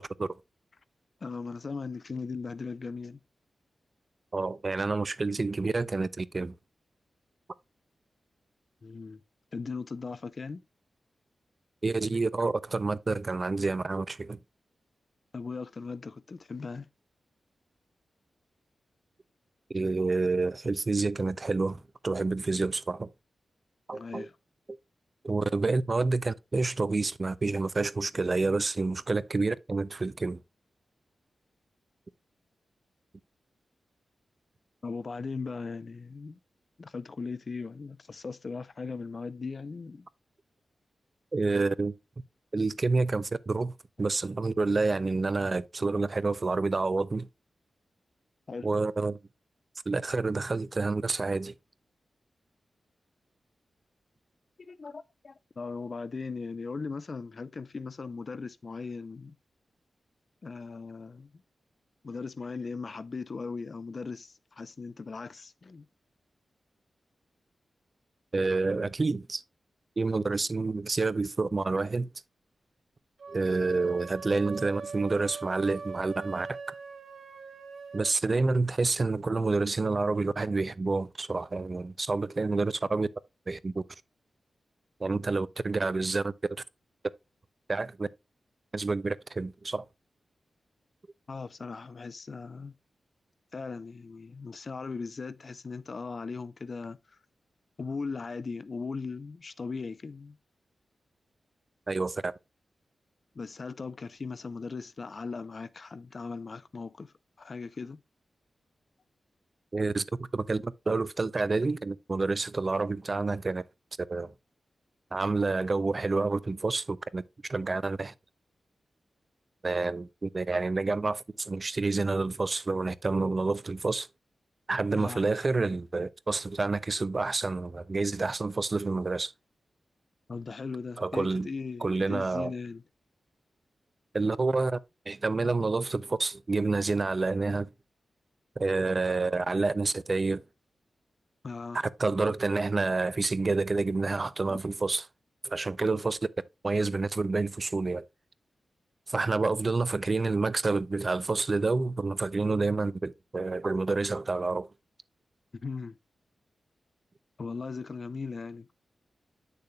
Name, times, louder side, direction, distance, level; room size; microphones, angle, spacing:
voice 1, 1.2-3.2 8.8-9.2 9.5-10.6 15.3-16.9 23.9-24.4 34.8-36.4 36.8-40.1 48.5-48.7 54.7-59.3 60.4-61.3 62.0-65.8 91.3-92.7 93.5-97.0 97.8-100.4 103.4-108.0 124.9-125.2 130.3-132.8 135.4-135.5 141.4-141.8 144.5-144.6 155.6-156.0 157.4-158.7, left 4 dB, 40° left, 0.5 m, -38 dB
voice 2, 4.3-6.5 11.8-14.4 19.7-23.1 23.9-24.3 25.2-30.4 41.3-41.9 42.5-43.7 44.0-47.3 48.6-49.2 49.9-51.5 68.3-69.4 70.0-72.1 73.3-76.5 77.9-83.1 83.5-83.8 85.0-86.6 87.7-88.1 88.7-89.8 101.9-102.3 109.7-113.6 114.1-114.3 115.1-117.2 117.5-118.1 119.6-124.1 124.7-129.3 131.0-131.5 131.8-132.5 134.1-134.8 135.1-137.7 138.6-140.4 141.7-145.0 145.4-146.2 146.6-148.0 149.1-154.7, right 3 dB, 30° right, 0.3 m, -28 dB
sound 1, 73.2-78.2, right 4 dB, 80° right, 2.3 m, -41 dB
8.2 x 6.7 x 2.2 m
wide cardioid pair, 160°, 0 cm